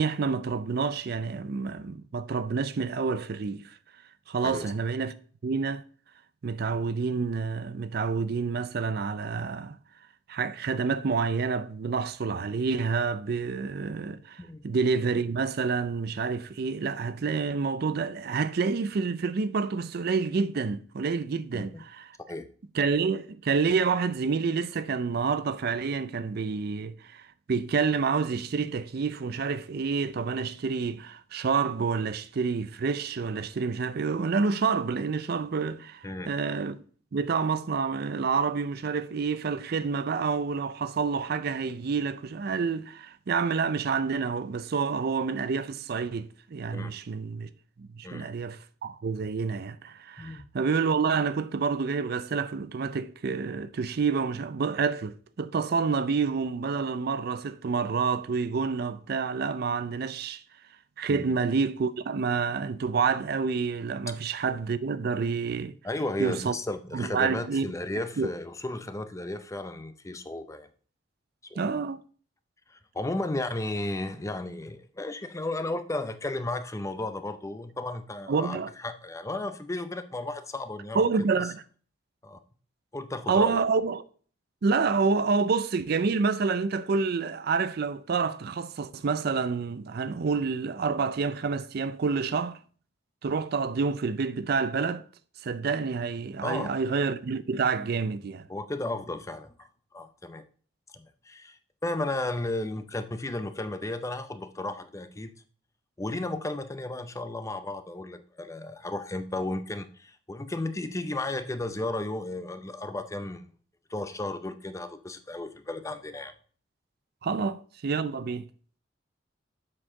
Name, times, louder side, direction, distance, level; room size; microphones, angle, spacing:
voice 1, 0.0-3.8 4.3-5.8 6.4-9.8 10.3-22.1 22.7-36.8 37.1-47.5 47.8-60.4 61.0-65.7 66.2-66.6 66.9-67.7 68.2-68.3 71.6-72.0 78.3-78.7 80.9-81.6 83.3-84.0 84.6-92.6 93.2-95.0 95.4-98.5 117.2-118.4, right 5 dB, 55° right, 0.4 m, -28 dB
voice 2, 50.2-50.5 61.1-61.2 65.8-70.7 71.5-71.6 72.7-81.0 82.2-82.4 82.9-83.6 96.4-96.7 98.5-100.4 100.9-105.3 106.0-113.5 113.9-116.3, left 2 dB, 15° left, 0.5 m, -34 dB
7.5 x 6.5 x 3.7 m
head